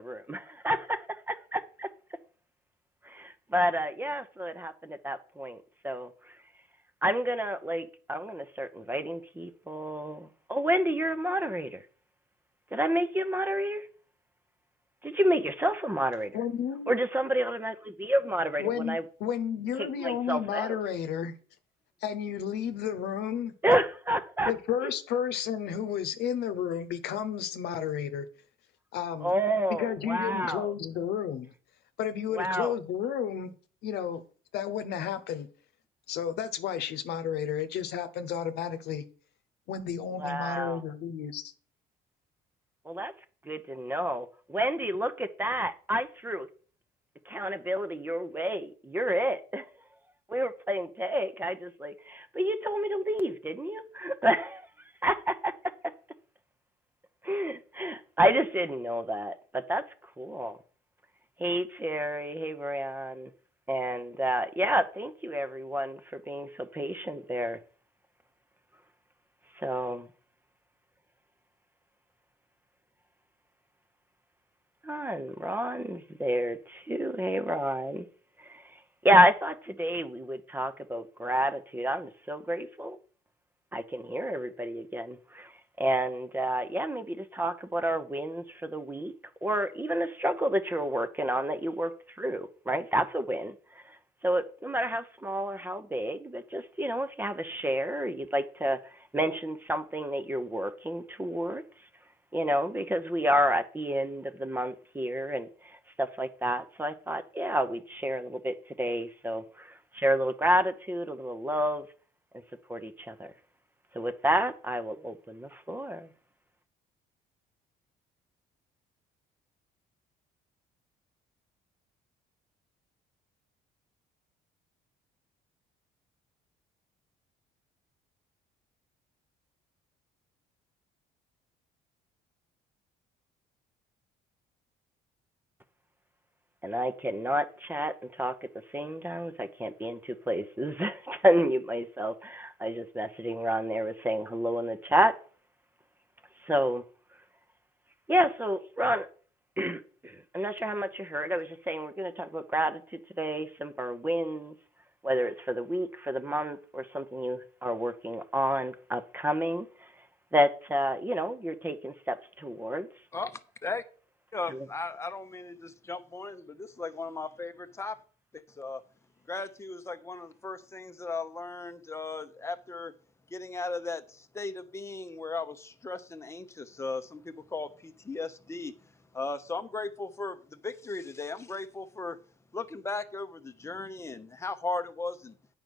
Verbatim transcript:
room. But uh, yeah, so it happened at that point. So I'm gonna like I'm gonna start inviting people. Oh, Wendy, you're a moderator. Did I make you a moderator? Did you make yourself a moderator, you, or does somebody automatically be a moderator when, when I when you're the only moderator out? And you leave the room? The first person who was in the room becomes the moderator um, oh, because you wow. didn't close the room. But if you would have wow. closed the room, you know, that wouldn't have happened. So that's why she's moderator. It just happens automatically when the only wow. moderator leaves. Well, that's good to know. Wendy, look at that. I threw accountability your way. You're it. We were playing tag. I just like, but you told me to leave, didn't you? I just didn't know that, but that's cool. Hey, Terry. Hey, Brian. And uh, yeah, thank you, everyone, for being so patient there. So, Ron, Ron's there too. Hey, Ron. Yeah, I thought today we would talk about gratitude. I'm so grateful I can hear everybody again. And, uh, yeah, maybe just talk about our wins for the week or even a struggle that you're working on that you worked through, right? That's a win. So it, no matter how small or how big, but just, you know, if you have a share or you'd like to mention something that you're working towards, you know, because we are at the end of the month here and stuff like that. So I thought, yeah, we'd share a little bit today. So share a little gratitude, a little love, and support each other. So with that, I will open the floor. And I cannot chat and talk at the same time because I can't be in two places to unmute myself. I was just messaging Ron there with saying hello in the chat. So, yeah, so Ron, I'm not sure how much you heard. I was just saying we're going to talk about gratitude today, some of our wins, whether it's for the week, for the month, or something you are working on upcoming that, uh, you know, you're taking steps towards. Oh, hey. Uh, I, I don't mean to just jump on it, but this is like one of my favorite topics. Uh, gratitude is like one of the first things that I learned uh, after getting out of that state of being where I was stressed and anxious. Uh, some people call it P T S D. Uh, so I'm grateful for the victory today. I'm grateful for looking back over the journey and how hard it was and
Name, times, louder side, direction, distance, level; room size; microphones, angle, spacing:
voice 1, 0.0-1.9 3.0-6.1 7.0-11.8 12.7-13.9 15.0-16.3 16.9-19.0 19.8-20.8 23.6-24.5 24.8-24.9 29.2-30.7 32.3-32.7 40.2-40.8 42.8-43.1 43.4-46.5 47.3-49.6 50.3-54.7 55.0-55.5 57.2-59.8 60.2-60.6 61.4-63.3 63.7-67.6 69.6-70.1 74.8-78.1 78.4-78.6 79.0-83.0 83.7-85.5 85.8-89.1 89.4-94.0 94.2-101.6 102.3-111.9 112.7-113.3 113.9-116.1 136.6-138.3 138.7-145.1 146.4-146.8 148.1-149.1 149.6-154.5 155.0-159.7 160.3-162.9 164.5-164.6, equal, 10° right, 0.9 m, -30 dB
voice 2, 16.3-16.9 18.6-21.3 22.0-23.5 24.5-28.3 28.9-29.3 29.7-31.5 32.0-33.5 33.8-34.2 34.5-35.5 36.1-39.0 39.7-41.5, left 9 dB, 75° left, 1.0 m, -32 dB
voice 3, 163.1-163.8 164.3-168.0 168.3-168.8 169.3-172.9 173.3-178.7 179.1-182.2 182.5-185.3, left 3 dB, 15° left, 0.9 m, -37 dB
8.9 x 5.3 x 6.3 m
cardioid pair, 110°, 17 cm